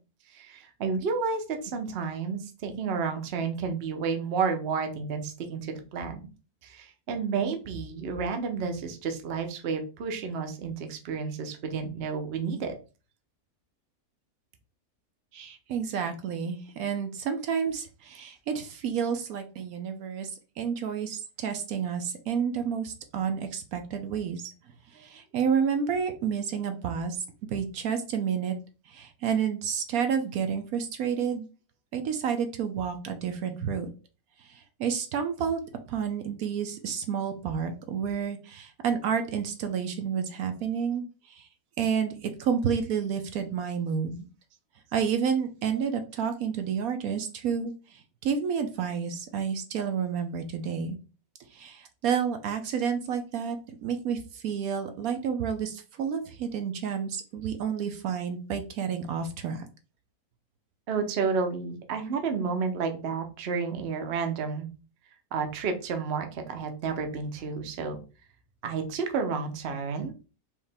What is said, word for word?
I realized that sometimes taking a wrong turn can be way more rewarding than sticking to the plan. And maybe randomness is just life's way of pushing us into experiences we didn't know we needed. Exactly. And sometimes it feels like the universe enjoys testing us in the most unexpected ways. I remember missing a bus by just a minute, and instead of getting frustrated, I decided to walk a different route. I stumbled upon this small park where an art installation was happening, and it completely lifted my mood. I even ended up talking to the artist who gave me advice I still remember today. Little accidents like that make me feel like the world is full of hidden gems we only find by getting off track. Oh, totally. I had a moment like that during a random uh, trip to a market I had never been to. So I took a wrong turn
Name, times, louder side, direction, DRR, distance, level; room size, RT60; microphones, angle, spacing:
voice 1, 0.3-6.3 6.6-12.7 60.9-64.7 65.3-68.0 68.6-70.1, right 5 dB, 50° right, 6 dB, 0.9 m, -31 dB
voice 2, 15.3-20.3 20.6-24.5 24.9-28.6 28.9-31.4 31.9-33.9 34.4-35.6 35.9-41.5 41.8-44.2 44.9-51.0 51.5-59.6, right 7 dB, 70° right, 7 dB, 1.1 m, -30 dB
4.8 x 3.2 x 3.4 m, 0.33 s
omnidirectional pair, 1.6 m